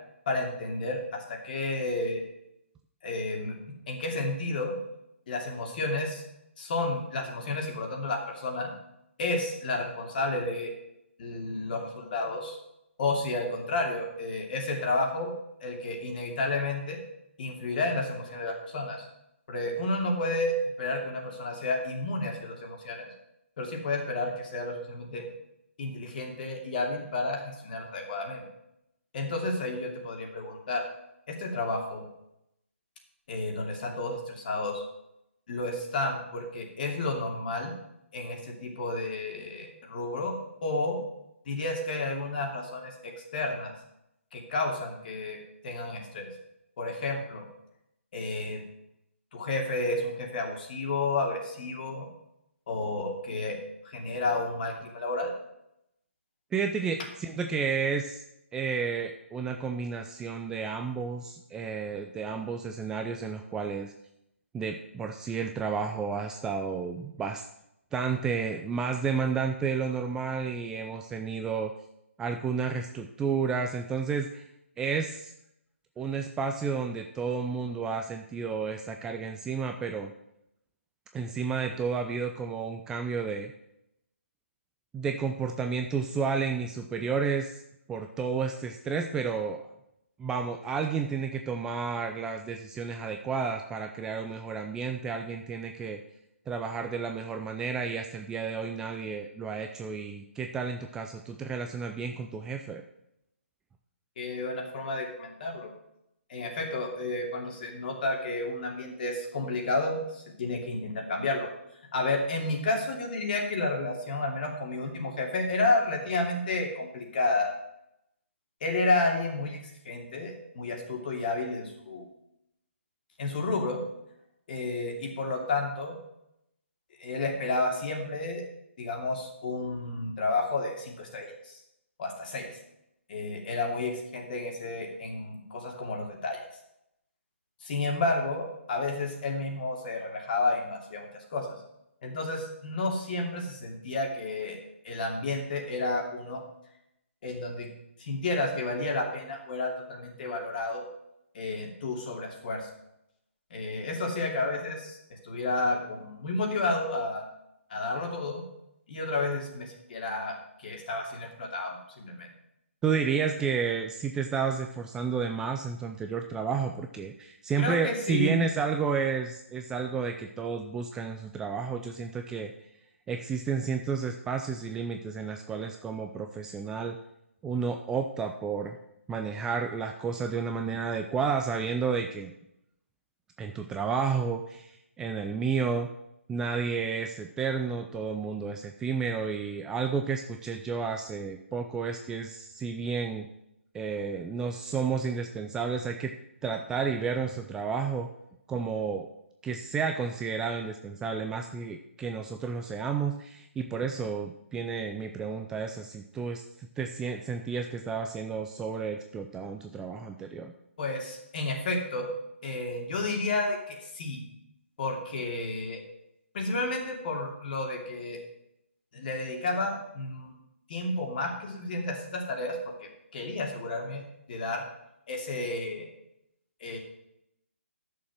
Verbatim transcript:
para entender hasta qué, em, en qué sentido las emociones son las emociones y por lo tanto la persona es la responsable de los resultados, o si al contrario, eh, es el trabajo el que inevitablemente influirá en las emociones de las personas. Porque uno no puede esperar que una persona sea inmune hacia las emociones, pero sí puede esperar que sea lo suficientemente inteligente y hábil para gestionarlas adecuadamente. Entonces ahí yo te podría preguntar, este trabajo, eh, donde están todos estresados, ¿lo están porque es lo normal en este tipo de rubro? ¿O dirías que hay algunas razones externas que causan que tengan estrés? Por ejemplo, eh, tu jefe es un jefe abusivo, agresivo o que genera un mal clima laboral. Fíjate que siento que es eh, una combinación de ambos, eh, de ambos escenarios en los cuales de por sí el trabajo ha estado bastante más demandante de lo normal y hemos tenido algunas reestructuras. Entonces es un espacio donde todo el mundo ha sentido esta carga encima, pero encima de todo ha habido como un cambio de de comportamiento usual en mis superiores por todo este estrés, pero vamos, alguien tiene que tomar las decisiones adecuadas para crear un mejor ambiente, alguien tiene que trabajar de la mejor manera y hasta el día de hoy nadie lo ha hecho. ¿Y qué tal en tu caso? ¿Tú te relacionas bien con tu jefe? Qué buena forma de comentarlo. En efecto, eh, cuando se nota que un ambiente es complicado, se tiene que intentar cambiarlo. A ver, en mi caso yo diría que la relación, al menos con mi último jefe, era relativamente complicada. Él era alguien muy exigente, muy astuto y hábil en su, en su rubro, eh, y por lo tanto, él esperaba siempre, digamos, un trabajo de cinco estrellas o hasta seis. Eh, era muy exigente en, ese, en cosas como los detalles. Sin embargo, a veces él mismo se relajaba y no hacía muchas cosas. Entonces, no siempre se sentía que el ambiente era uno en donde sintieras que valía la pena o era totalmente valorado eh, tu sobreesfuerzo. Eh, eso hacía que a veces estuviera como muy motivado a, a darlo todo y otra vez me sintiera que estaba siendo explotado simplemente. ¿Tú dirías que sí te estabas esforzando de más en tu anterior trabajo? Porque Creo que siempre, si bien es sí. algo, es, es algo de que todos buscan en su trabajo, yo siento que existen ciertos espacios y límites en los cuales como profesional uno opta por manejar las cosas de una manera adecuada, sabiendo de que en tu trabajo, en el mío, nadie es eterno, todo el mundo es efímero y algo que escuché yo hace poco es que si bien eh, no somos indispensables, hay que tratar y ver nuestro trabajo como que sea considerado indispensable más que que nosotros lo seamos y por eso viene mi pregunta esa, si tú es- te sien- sentías que estabas siendo sobreexplotado en tu trabajo anterior. Pues en efecto, eh, yo diría de que sí, porque principalmente por lo de que le dedicaba mm, tiempo más que suficiente a estas tareas, porque quería asegurarme de dar ese, eh,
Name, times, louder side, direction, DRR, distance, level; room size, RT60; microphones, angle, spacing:
voice 1, 0.3-2.2 3.0-3.5 3.9-4.7 5.3-6.2 6.6-8.7 9.2-10.7 11.2-12.6 13.0-15.3 15.6-17.0 17.4-19.1 19.5-23.1 23.6-25.2 25.8-28.4 29.1-30.8 31.3-32.0 33.3-34.8 35.5-37.7 38.1-40.3 40.6-41.0 41.5-43.7 44.3-45.4 45.6-46.3 46.8-47.4 48.1-48.6 49.3-52.1 52.7-53.6 53.9-55.3 104.2-105.7 106.3-111.5 111.9-117.5 118.6-119.6 119.8-122.1 123.2-123.8 124.5-125.9 127.0-128.4 128.8-131.6 132.0-132.6 133.1-136.4 137.6-141.1 141.3-141.5 142.0-144.6 144.8-146.4 147.2-147.7 148.0-150.8 151.3-152.7 153.5-157.2 157.7-158.4 158.9-162.3 167.6-168.4 210.8-212.1 212.4-214.2 214.8-215.8 216.3-218.2 218.9-220.3 220.7-224.0 224.3-224.6 225.1-225.9 226.6-226.8, left 2 dB, 40° left, 1 dB, 2.7 m, -31 dB
voice 2, 56.5-58.2 58.5-63.9 64.5-67.4 67.9-71.7 72.2-74.4 74.8-75.3 76.0-80.1 81.1-83.5 84.9-87.6 87.9-89.7 90.2-96.0 96.5-102.8 162.8-172.5 173.1-177.0 177.4-178.8 179.1-182.3 183.4-185.9 186.3-193.3 193.7-196.1 196.4-198.1 198.5-199.1 199.4-210.5, right 5 dB, 10° right, 4 dB, 0.5 m, -31 dB
11.0 x 6.7 x 6.1 m, 0.80 s
figure-of-eight pair, 140°, 7 cm